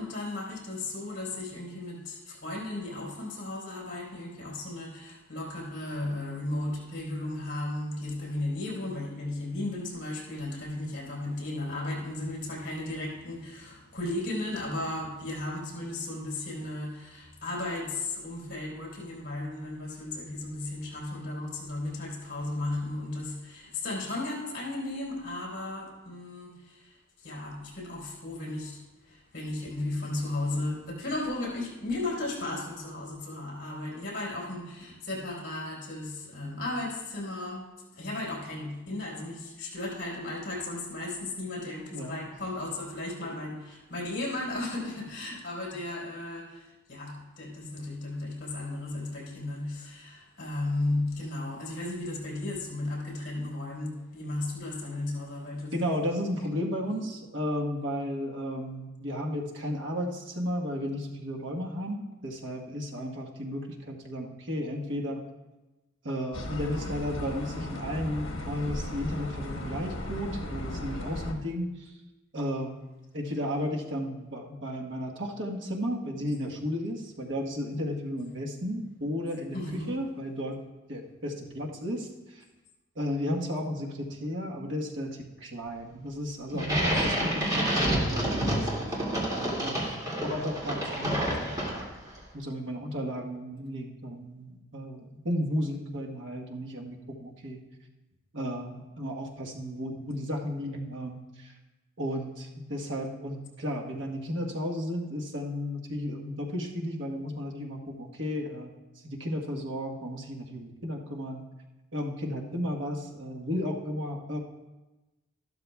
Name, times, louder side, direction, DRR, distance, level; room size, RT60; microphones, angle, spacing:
voice 1, 0.0-55.8 79.5-80.0 86.5-86.9, left 2 dB, 50° left, -4 dB, 3.9 m, -35 dB
voice 2, 55.7-65.2 66.0-71.9 72.3-72.8 73.1-80.6 80.9-82.4 82.9-90.0 90.2-91.8 92.3-97.6 98.3-101.5 102.0-108.7 109.0-111.4 111.9-114.4, equal, 65° right, 0 dB, 1.3 m, -34 dB
sound 1, 66.3-71.3, left 1 dB, 85° left, 1.2 m, -36 dB
sound 2, 86.6-92.1, right 1 dB, 20° right, 2.2 m, -29 dB
13.5 x 12.0 x 2.3 m, 1.1 s
head